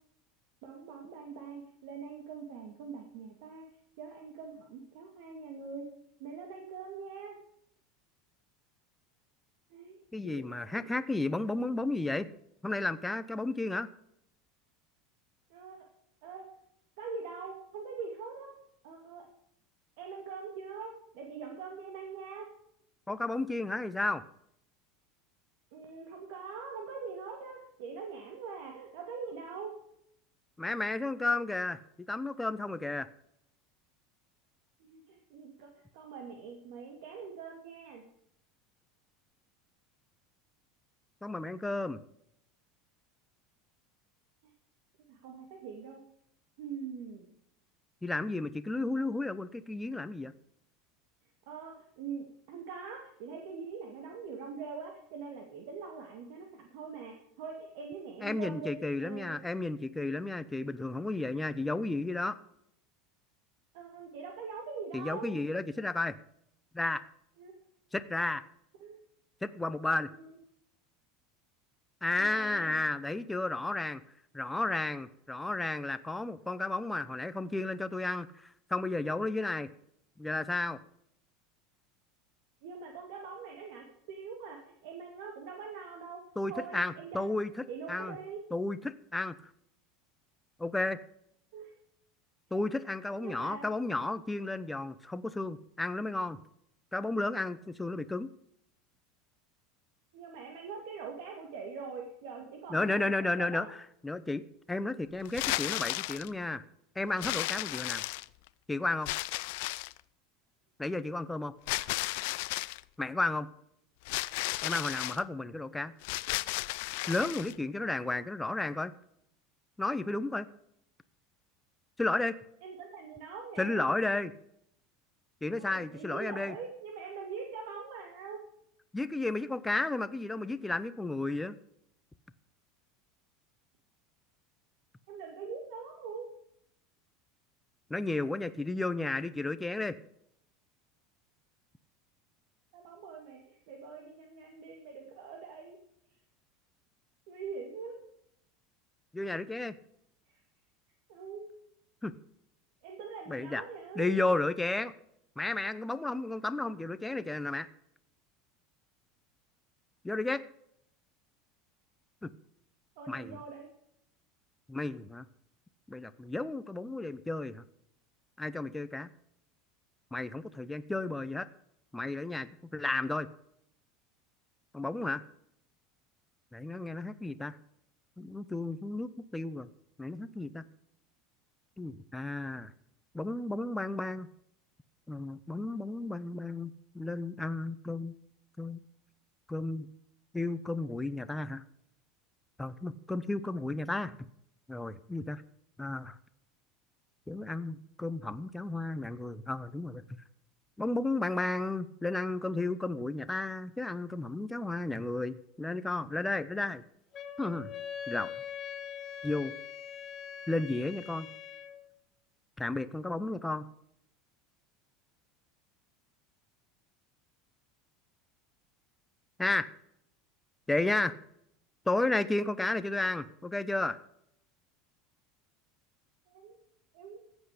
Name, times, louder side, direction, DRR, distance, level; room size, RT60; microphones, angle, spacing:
voice 1, 0.6-3.7 4.0-5.9 6.2-7.4 9.7-11.0 11.6-11.8 15.5-15.9 16.2-16.4 17.0-18.6 18.8-19.3 20.0-22.5 25.7-29.7 34.8-38.0 44.4-44.5 45.1-46.0 46.6-47.3 51.5-59.3 63.7-65.3 67.4-67.5 68.8-69.0 70.1-70.4 72.2-72.8 82.6-86.2 86.5-87.2 87.7-88.4 91.5-91.7 93.2-93.7 100.1-103.7 122.6-123.9 125.6-128.4 135.1-136.3 142.7-145.8 147.3-148.0 150.3-150.4 151.1-151.5 152.8-154.2 163.0-163.7 226.3-226.6 226.9-227.2, right 5 dB, 65° right, 2 dB, 2.3 m, -43 dB
voice 2, 10.1-12.3 12.6-13.9 23.1-24.2 30.6-31.8 32.1-33.1 41.2-42.0 48.0-50.3 58.2-62.4 64.9-66.1 66.7-67.0 67.9-68.4 69.4-70.1 72.0-74.0 74.3-79.7 80.2-80.8 86.4-88.2 88.5-89.3 90.6-91.0 92.5-96.4 96.9-98.3 102.7-103.7 104.0-106.6 107.0-108.0 108.7-109.1 110.8-111.5 113.0-113.5 114.6-115.9 117.1-118.9 119.8-120.5 122.0-122.3 123.6-124.3 125.4-126.6 128.9-131.6 137.9-140.0 149.1-149.7 152.0-152.2 153.3-153.6 154.0-154.9 155.4-157.7 160.0-160.4 162.2-162.3 163.1-163.4 164.7-165.3 165.9-167.6 168.4-169.1 170.1-171.5 171.9-173.3 174.7-175.2 176.5-177.6 178.2-179.7 180.0-180.6 181.8-182.7 183.1-184.3 185.1-188.1 188.6-188.8 189.5-189.9 190.3-191.6 192.6-194.1 194.7-195.4 195.8-196.2 197.3-200.0 200.8-206.8 207.4-207.7 208.1-208.3 209.2-209.5 210.5-211.3 212.6-213.6 219.4-219.7 220.7-221.1 221.9-224.0, left 2 dB, 5° left, 12 dB, 0.7 m, -33 dB
sound 1, 105.3-106.3 107.2-108.5 109.1-110.0 111.7-112.8 114.1-115.2 116.0-117.5, left 21 dB, 65° left, 0.5 m, -34 dB
Wind instrument woodwind instrument, 207.1-211.8, left 8 dB, 30° left, 1.2 m, -42 dB
15.0 x 8.2 x 5.0 m, 0.74 s
supercardioid pair, 155°, 0 cm